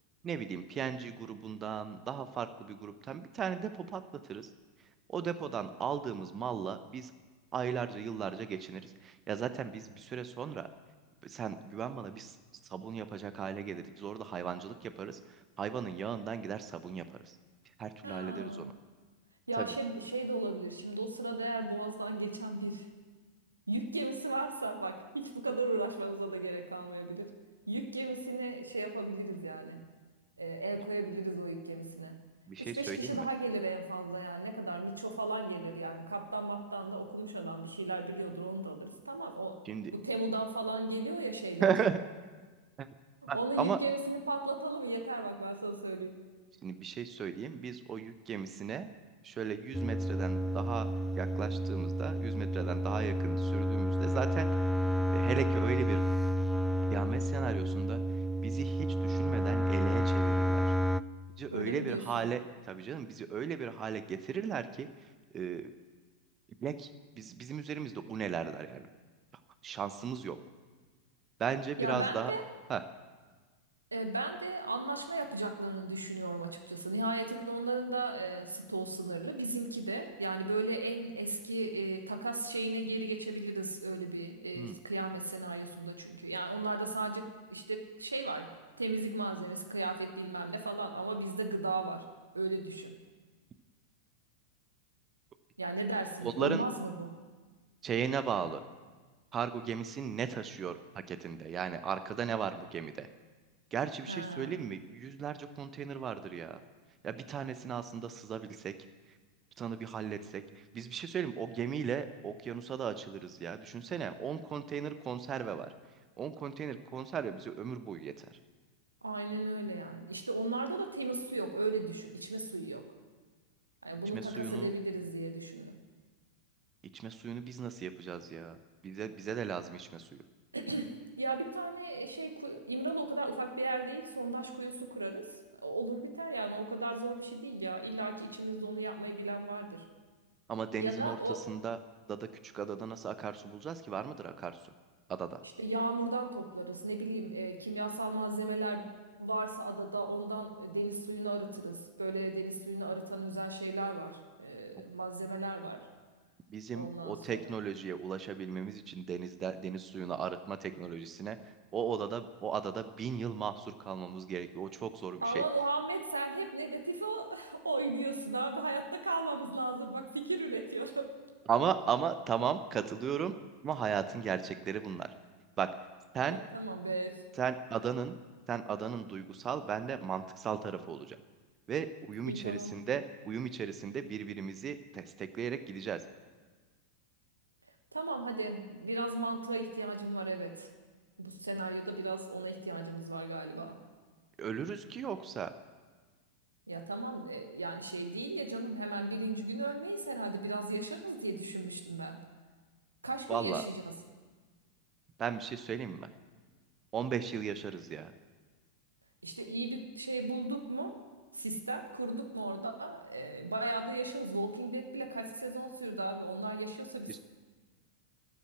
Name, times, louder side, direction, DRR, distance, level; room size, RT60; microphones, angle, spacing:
voice 1, 0.2-4.0 4.3-4.5 5.1-7.1 7.5-10.7 11.2-12.4 12.7-17.4 17.8-18.7 19.6-19.7 32.5-33.3 39.7-39.9 41.6-42.0 42.8-42.9 43.3-43.8 46.6-48.9 49.2-50.9 51.2-54.5 55.1-56.0 56.9-58.0 58.4-60.7 61.4-64.9 65.3-65.7 66.6-66.9 67.2-68.8 69.6-70.4 71.4-72.3 72.7-72.8 84.6-84.8 96.2-96.6 97.8-98.6 99.3-100.8 101.1-103.1 103.7-106.6 107.0-108.7 109.6-115.7 116.2-118.2 124.1-124.7 126.9-128.6 128.8-130.2 140.5-141.8 142.1-144.6 145.1-145.4 156.5-161.4 161.7-165.4 171.5-173.4 173.6-175.1 175.6-175.7 176.1-176.4 177.4-178.2 178.5-181.2 181.7-186.0 194.4-195.5 203.3-203.6 205.2-206.1 206.9-208.1 217.1-217.2, right 7 dB, 25° right, 11 dB, 0.7 m, -36 dB
voice 2, 18.0-18.7 19.5-22.8 23.7-27.3 27.7-29.8 30.4-32.2 32.6-39.6 39.9-41.7 43.3-46.2 61.5-62.3 71.8-72.4 73.9-88.5 88.8-92.0 92.3-92.9 95.6-97.2 104.1-104.6 119.0-122.8 123.8-125.7 130.5-135.3 135.6-139.8 140.8-141.4 145.6-148.9 149.2-155.8 156.7-157.5 165.2-171.1 176.3-177.2 182.3-182.7 187.9-190.7 191.2-193.8 196.7-202.2 203.0-203.8 209.2-210.9 211.3-217.2, right 3 dB, 80° right, 7 dB, 1.2 m, -36 dB
sound 1, 49.7-61.0, equal, 5° right, 0.4 m, -30 dB
11.5 x 8.3 x 9.1 m, 1.4 s
figure-of-eight pair, 90°, 0 cm